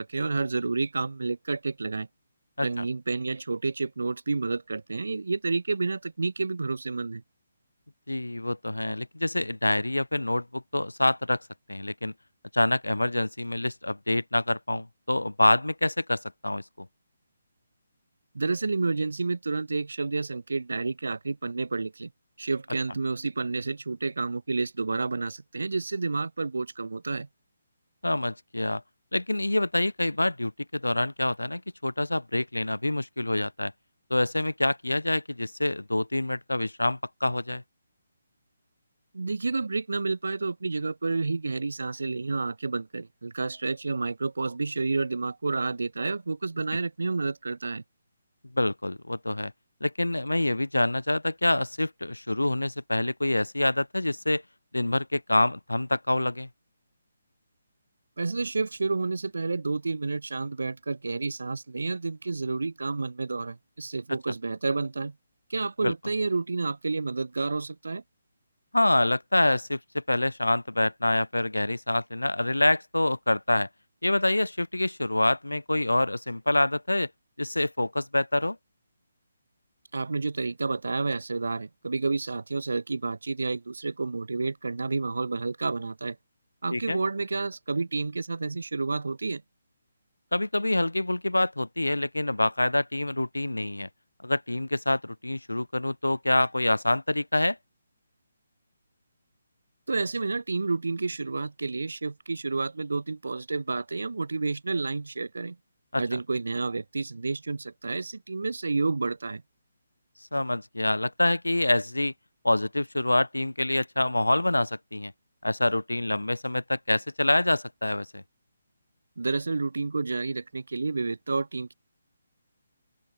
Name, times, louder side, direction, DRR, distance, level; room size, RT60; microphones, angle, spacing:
voice 1, 0.0-2.1 2.6-7.2 18.3-22.1 22.4-27.3 39.1-47.8 58.2-65.1 65.5-68.0 79.9-86.2 86.6-89.4 99.9-105.6 106.0-109.4 119.2-121.7, right 3 dB, 65° right, 2.1 m, -30 dB
voice 2, 8.1-11.4 11.7-12.1 12.5-16.9 28.0-28.8 29.1-33.7 34.1-37.6 48.5-49.5 49.8-54.4 54.7-56.5 65.8-65.9 68.7-73.7 74.0-77.1 77.4-78.6 86.7-87.0 90.3-93.9 94.2-97.6 105.9-106.2 110.3-112.1 112.4-115.1 115.4-118.2, left 1 dB, 85° left, 1.0 m, -26 dB
open air
figure-of-eight pair, 145°, 0 cm